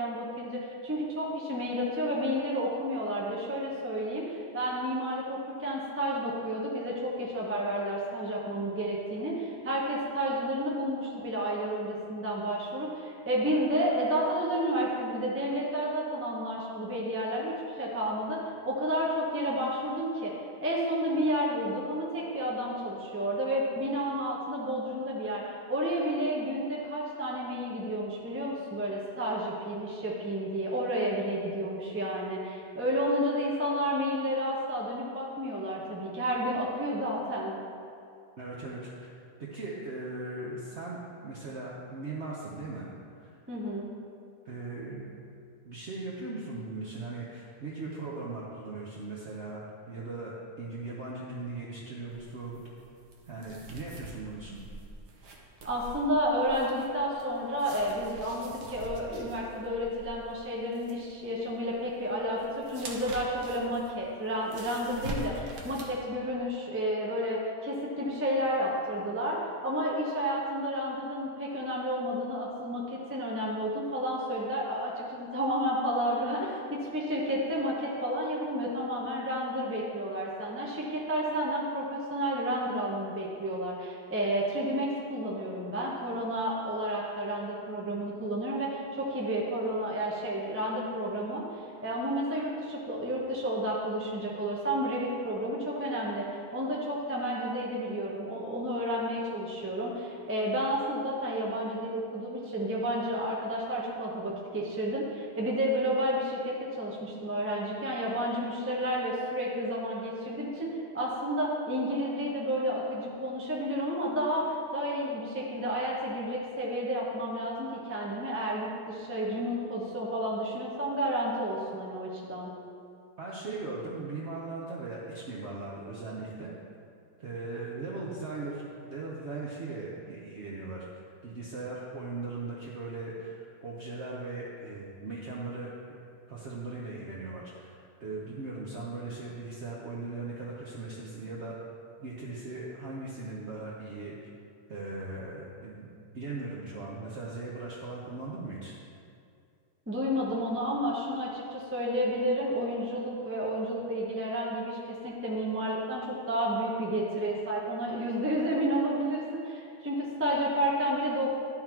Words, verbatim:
bakınca. Çünkü çok kişi mail atıyor ve mailleri okumuyorlar bile. Şöyle söyleyeyim, ben mimarlık okurken staj bakıyorduk. Bize çok geç haber verdiler staj yapmamız gerektiğini. Herkes stajlarını bulmuştu bile aylar öncesinden başvurup. E, bir de e, zaten özel üniversitemizde devletler zaten anlaşmalı belli yerlerde hiçbir şey kalmadı. O kadar çok yere başvurdum ki en sonunda bir yer buldum ama tek bir adam çalışıyor orada ve binanın altında Bodrum'da bir yer. Oraya bile günde kaç tane mail gidiyormuş biliyor musun, böyle staj yapayım, iş yapayım diye. Oraya bile gidiyormuş yani. Öyle olunca da insanlar maillere asla dönüp bakmıyorlar tabii ki. Her gün akıyor zaten. Evet evet. Peki e, sen mesela mimarsın değil mi? Hı hı. E, bir şey yapıyor musun bunun için? Hani ne gibi programlar kullanıyorsun mesela? Ya da yabancı dilini geliştiriyor musun? Yani ne yapıyorsun bunun için? Aslında öğrencilikten sonra e, biz anladık ki üniversitede öğretilen o şeylerin iş yaşamıyla pek bir alakası yok. Çünkü bize daha çok böyle maket, render değil de maket, görünüş, e, böyle kesitli bir şeyler yaptırdılar. Ama iş hayatında render'ın pek önemli olmadığını, asıl maketin önemli olduğunu falan söylediler. Açıkçası tamamen palavra. Hiçbir şirkette maket falan yapılmıyor. Tamamen render bekliyorlar senden. Şirketler senden profesyonel render almanı bekliyorlar. E, üç D Max kullanıyorum ben. Corona olarak da render programını kullanıyorum ve çok iyi bir Corona yani şey render programı. E, ama mesela yurt dışı, yurt dışı odaklı düşünecek olursam Revit programı çok önemli. Onu da çok temel düzeyde biliyorum. Onu, onu öğrenmeye çalışıyorum. E, ben aslında zaten yabancı dil okuduğum için yabancı arkadaşlar çok fazla vakit geçirdim. E, bir de global bir şirkette çalışmıştım öğrenciyken. Yabancı müşterilerle sürekli zaman geçirdiğim için aslında İngilizceyi de böyle akıcı konuşabiliyorum ama daha daha iyi bir şekilde I E L T S'e girecek seviyede yapmam lazım ki kendimi, eğer yurt dışı, remote pozisyon falan düşünüyorsam garanti olsun hani o açıdan. Ben şey gördüm, mimarlarda veya iç mimarlarda özellikle e, level designer, level designer ile ilgileniyorlar. Bilgisayar oyunlarındaki böyle objeler ve e, mekanları, tasarımlarıyla ilgileniyorlar. E, bilmiyorum sen böyle şey bilgisayar oyunlarına ne kadar köşemleşirsin ya da getirisi hangisinin daha iyi e, bilemiyorum şu an. Mesela ZBrush falan kullandın mı hiç? Duymadım onu ama şunu açıkça söyleyebilirim. Oyunculuk ve oyunculukla ilgili herhangi bir iş kesinlikle mimarlıktan çok daha büyük bir getiriye sahip. Ona yüzde yüz emin olabilirsin. Çünkü staj yaparken bile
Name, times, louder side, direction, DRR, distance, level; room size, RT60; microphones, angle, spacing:
voice 1, 0.0-18.4 18.6-20.3 20.6-25.4 25.7-37.6 43.5-43.9 55.6-91.4 91.8-96.3 96.5-110.7 110.9-122.5 149.9-161.4, equal, 10° right, -4 dB, 0.8 m, -31 dB
voice 2, 38.4-39.1 39.4-42.9 43.2-43.3 44.4-45.1 45.6-50.3 50.6-52.6 53.3-54.6 123.2-126.5 127.2-135.7 136.3-141.5 142.0-144.3 144.7-145.9 146.1-148.7, right 3 dB, 50° right, -5 dB, 1.0 m, -39 dB
sound 1, 52.1-65.9, right 1 dB, 80° right, 1.5 m, -45 dB
11.5 x 3.9 x 4.5 m, 2.4 s
omnidirectional pair, 1.7 m